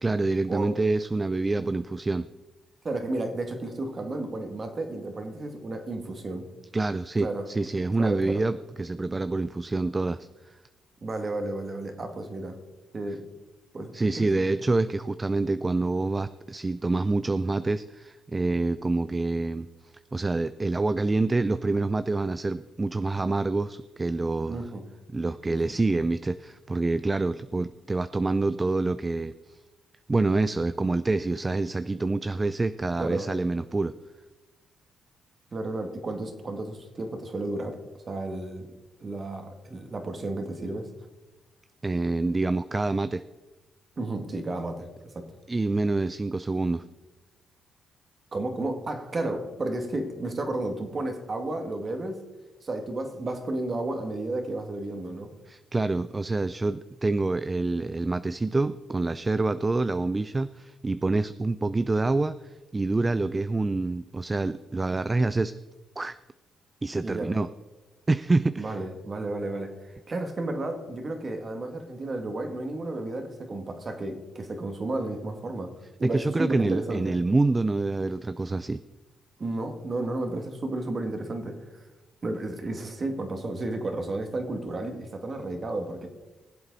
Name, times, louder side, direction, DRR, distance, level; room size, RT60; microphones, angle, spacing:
voice 1, 0.0-2.3 6.7-10.6 13.9-24.6 25.1-29.6 30.1-33.9 41.8-43.2 45.5-46.8 55.5-65.5 66.0-66.2 66.8-67.5 68.1-68.8 76.0-78.8, right 3 dB, 25° right, 14 dB, 0.4 m, -27 dB
voice 2, 2.8-6.5 7.2-7.5 7.9-8.4 11.0-12.6 12.9-13.2 13.7-14.6 24.5-24.8 33.0-33.3 35.5-37.8 38.1-38.7 39.0-40.9 44.0-45.3 48.3-52.2 52.6-55.3 67.0-67.3 68.6-75.7 76.0-77.1 79.4-81.8 82.2-86.1, right 2 dB, 40° right, 5 dB, 2.1 m, -32 dB
19.5 x 7.9 x 4.1 m, 1.1 s
supercardioid pair, 70°, 0 cm